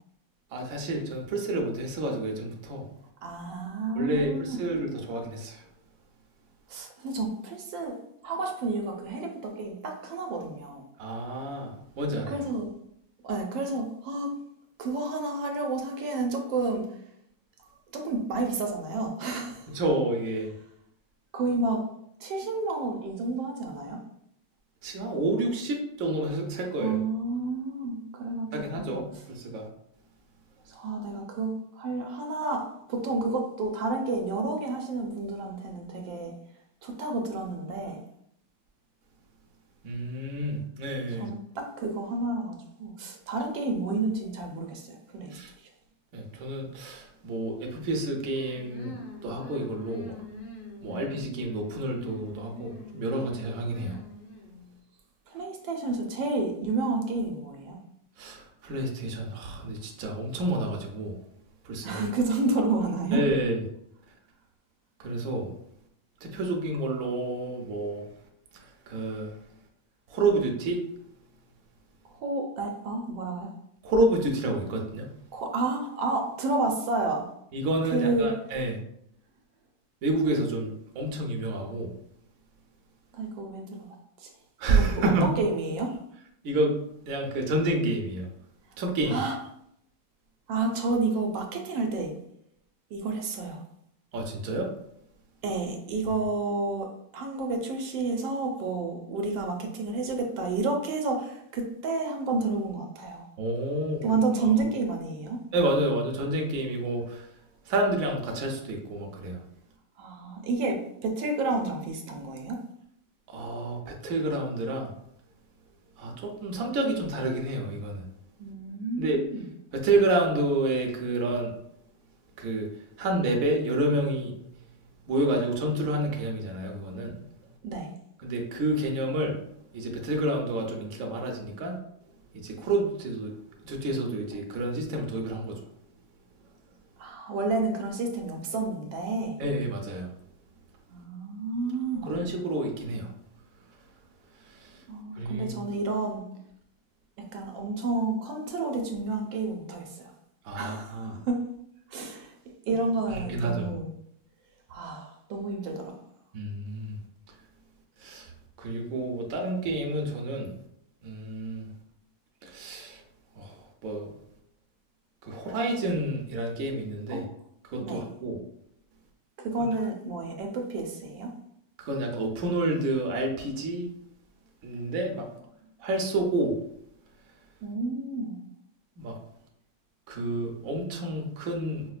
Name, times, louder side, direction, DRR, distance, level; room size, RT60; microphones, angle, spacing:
voice 1, 0.5-2.9 4.0-5.6 11.0-12.4 19.7-20.5 24.8-27.0 28.5-29.7 39.8-41.3 45.3-45.5 46.1-48.9 49.2-50.2 50.8-54.0 58.2-61.2 61.6-62.0 63.1-63.6 65.0-65.5 66.2-68.0 68.5-69.3 70.1-70.8 73.8-75.1 77.5-78.8 80.0-81.9 84.6-85.4 86.4-86.8 87.1-88.3 88.8-89.2 94.1-94.7 103.4-104.1 105.5-107.3 107.7-109.4 113.3-114.9 116.0-118.0 119.0-119.2 119.7-121.5 122.4-122.7 123.0-124.3 125.1-127.2 128.2-129.4 129.7-131.8 132.3-133.3 133.6-135.6 139.4-140.1 142.0-143.1 144.5-144.8 145.2-145.5 150.4-151.2 152.7-152.8 153.1-153.7 156.3-157.0 158.0-158.3 158.6-160.5 161.0-161.7 162.4-163.0 163.3-164.1 165.2-167.2 167.7-168.4 171.8-173.9 174.6-175.2 175.8-176.6 179.0-179.1 180.1-181.9, right 2 dB, 65° right, 1 dB, 0.9 m, -29 dB
voice 2, 3.2-4.6 6.7-8.0 8.2-10.8 12.3-12.7 13.2-14.3 14.8-16.9 17.6-19.7 21.3-21.8 22.2-24.0 26.8-28.5 28.8-28.9 30.7-36.3 36.8-38.0 41.2-45.4 50.9-51.0 55.3-57.8 61.8-63.2 72.1-73.5 75.3-77.3 77.9-78.3 83.1-83.9 84.2-84.3 84.7-85.9 89.1-89.4 90.5-92.1 92.9-93.6 95.4-96.9 97.1-103.2 104.0-105.4 110.0-112.6 118.4-119.4 127.6-127.9 137.0-139.4 140.9-142.1 144.9-146.2 147.2-150.1 150.5-151.4 151.9-152.3 152.7-153.9 154.7-156.0 167.1-167.2 167.8-168.0 169.4-171.3 177.6-178.4, right 3 dB, 90° right, 2 dB, 1.3 m, -30 dB
sound 1, 48.3-54.7, left 3 dB, 75° left, 1.3 m, -44 dB
4.7 x 2.1 x 2.4 m, 0.72 s
omnidirectional pair, 2.0 m